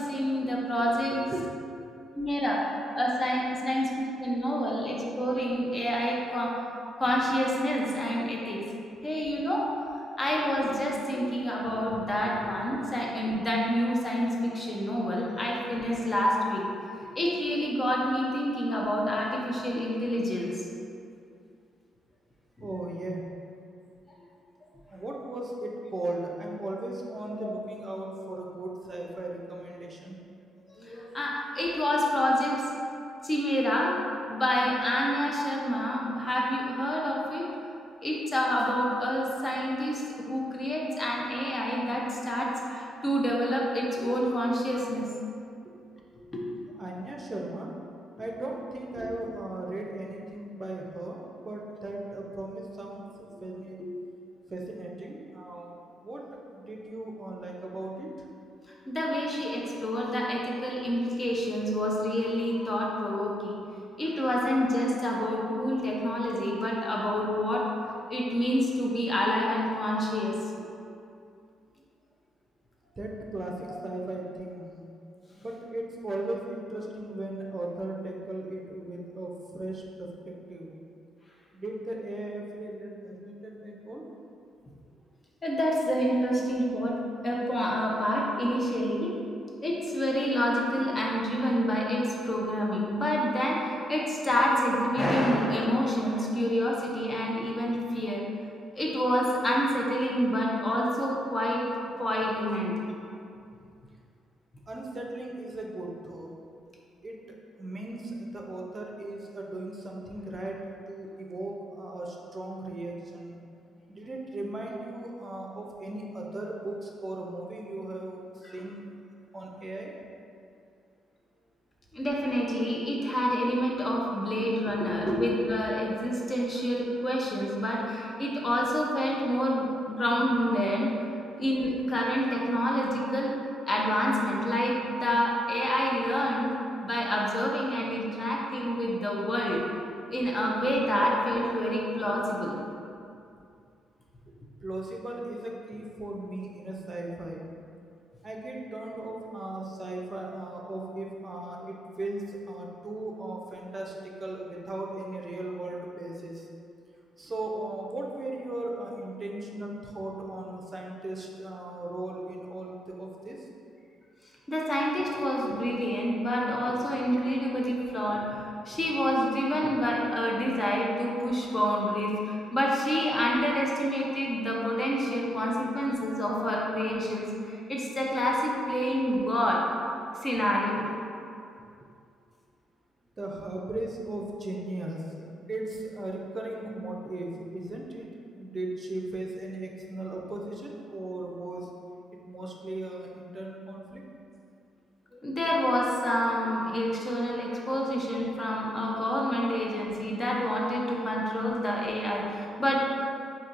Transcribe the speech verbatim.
discussing the project Chimera, a science, science fiction novel exploring A I con- consciousness and ethics. Hey, you know, I was just thinking about that one, sci- um, that new science fiction novel I finished last week. It really got me thinking about artificial intelligence. Oh, yeah. What was it called? I'm always on the looking out for a good sci fi recommendation. Uh, it was Project Chimera by Anya Sharma. Have you heard of it? It's uh, about a scientist who creates an A I that starts to develop its own consciousness. Anya Sharma. I don't think I've uh, read anything by her, but that uh, promise sounds fascin- fascinating. Uh, what did you uh, like about it? The way she explored the ethical implications was really thought provoking. It wasn't just about cool technology, but about what it means to be alive and conscious. That classic sci fi theme. But it's always interesting when authors tackle it with a fresh perspective. Did the A I feel agitated at all? Uh, That's the interesting part, uh, po- uh, part initially. It's very logical and driven by its programming, but then it starts exhibiting emotions, curiosity, and even fear. It was unsettling but also quite poignant. Unsettling is a good though. It means the author is uh, doing something right to evoke a, a strong reaction. Did it remind you uh, of any other books or movie you have seen on A I? Definitely, it had element of Blade Runner with the existential questions, but it also felt more grounded in current technological advancement, like the A I learned by observing and interacting with the world in a way that felt very plausible. Plausible is a key for me in a sci-fi. I get turned off uh, sci-fi uh, of if uh, it feels uh, too uh, fantastical without any real world basis. So, uh, what were your uh, intentional thought on scientist uh, role in all th- of this? The scientist was brilliant but also incredibly flawed. She was driven by a desire to push boundaries, but she underestimated the potential consequences of her creations. It's the classic playing God scenario. The hubris of genius. It's a recurring motif, isn't it? Did she face any external opposition, or was it mostly uh, internal conflict? There was some external exposition from a government agency that wanted to control the A I, but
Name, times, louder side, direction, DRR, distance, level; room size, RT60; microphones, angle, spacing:
voice 1, 0.0-1.2 2.1-2.6 2.9-6.6 7.0-8.6 9.0-9.7 10.2-16.6 17.2-20.6 30.8-32.6 33.2-34.0 34.3-37.5 38.0-45.1 46.3-46.5 53.8-53.9 58.9-63.6 64.0-67.7 68.1-70.4 85.4-87.0 87.2-89.1 89.6-98.2 98.7-101.6 102.0-102.7 118.4-118.5 121.9-130.9 131.4-133.3 133.7-136.5 136.8-139.6 140.1-142.6 164.5-179.6 180.2-180.9 195.1-202.8, equal, 30° left, -2 dB, 0.6 m, -28 dB
voice 2, 22.6-23.2 24.9-30.2 45.6-45.9 46.8-47.7 48.2-53.8 54.5-58.1 73.0-74.9 75.3-80.8 81.5-84.0 104.7-106.3 107.0-107.2 107.6-113.4 113.9-118.8 119.3-119.9 124.4-125.3 144.3-144.4 144.6-147.5 148.2-156.5 157.2-163.5 166.6-166.9 168.7-168.8 169.6-169.9 183.2-188.1 188.3-191.7 192.3-194.0, right 2 dB, 30° right, -1 dB, 0.6 m, -37 dB
4.3 x 2.7 x 2.5 m, 2.5 s
cardioid pair, 90°, 0 cm